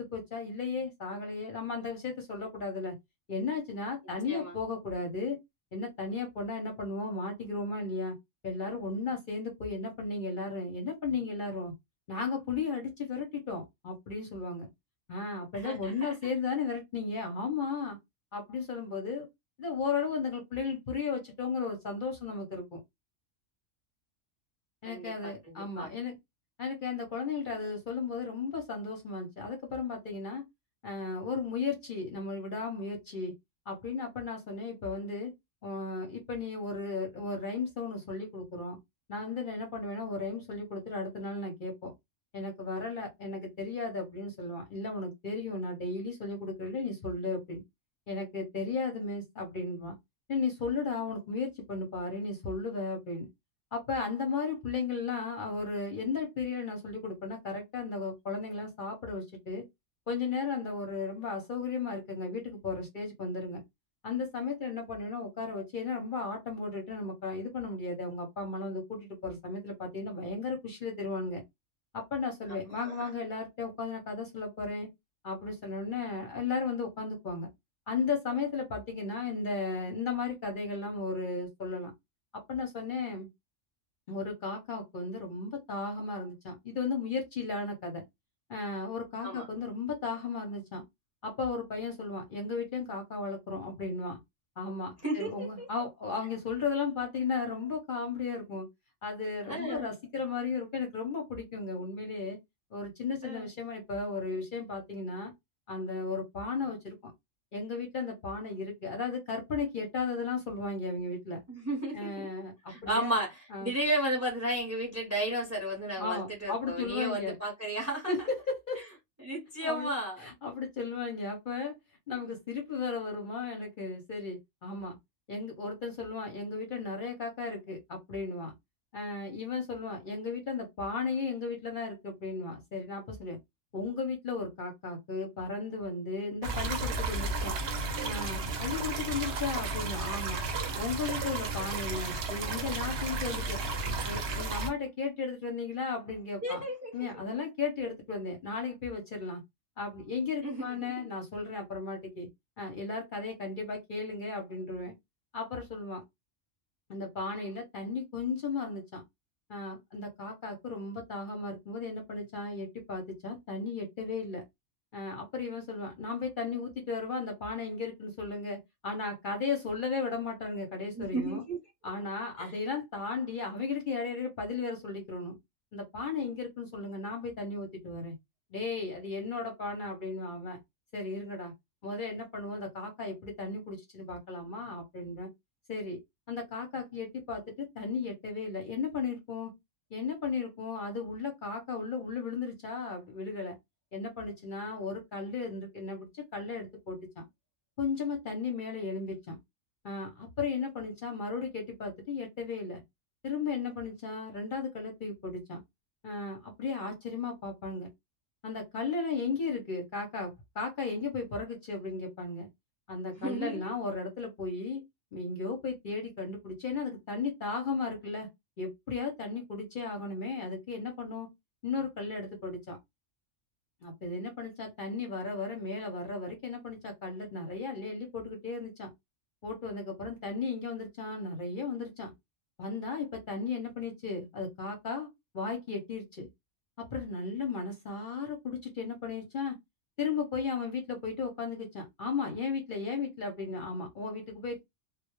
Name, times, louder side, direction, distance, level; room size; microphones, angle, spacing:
voice 1, 0.0-3.0 3.3-5.4 5.7-8.2 8.4-11.7 12.1-14.7 15.1-18.0 18.3-19.3 19.6-22.8 24.8-26.2 26.6-30.4 30.8-33.3 33.7-35.3 35.6-38.8 39.1-41.9 42.3-47.6 48.1-50.0 50.3-53.3 53.7-59.6 60.1-63.6 64.0-71.4 71.9-74.9 75.2-77.5 77.9-81.9 82.3-83.3 84.1-88.0 88.5-90.8 91.2-94.2 94.6-98.7 99.0-102.4 102.7-105.3 105.7-107.1 107.5-111.4 111.9-113.2 113.5-113.7 116.0-117.4 118.1-118.2 118.7-118.8 119.6-119.9 120.2-121.7 122.1-125.0 125.3-128.5 128.9-133.4 133.7-137.6 138.0-140.4 140.8-143.6 144.0-146.6 146.9-149.4 149.8-152.3 152.6-154.9 155.3-156.0 156.9-159.0 159.5-164.4 164.9-171.4 171.8-175.4 175.7-178.1 178.5-180.6 180.9-181.5 181.8-185.3 185.7-186.0 186.3-189.5 189.9-193.6 193.9-197.2 197.8-199.4 199.8-202.8 203.2-205.6 206.0-207.9 208.4-212.5 212.9-214.8 215.1-218.3 218.6-221.3 221.6-222.8 223.8-228.9 229.4-232.1 232.6-235.1 235.3-236.3 236.8-239.6 240.0-244.6, left 4 dB, 50° left, 0.7 m, -35 dB
voice 2, 15.5-16.1 24.8-25.9 72.5-73.1 89.2-89.5 95.0-95.7 99.4-99.9 103.2-103.5 111.5-112.3 112.7-118.3 118.8-118.9 119.2-120.3 146.4-147.1 150.4-151.1 170.9-171.6 172.4-172.5 213.2-213.6, right 1 dB, 20° right, 0.5 m, -34 dB
small spring stream in the woods - rear, 136.4-144.7, right 3 dB, 70° right, 0.8 m, -33 dB
2.1 x 2.0 x 2.9 m
omnidirectional pair, 1.3 m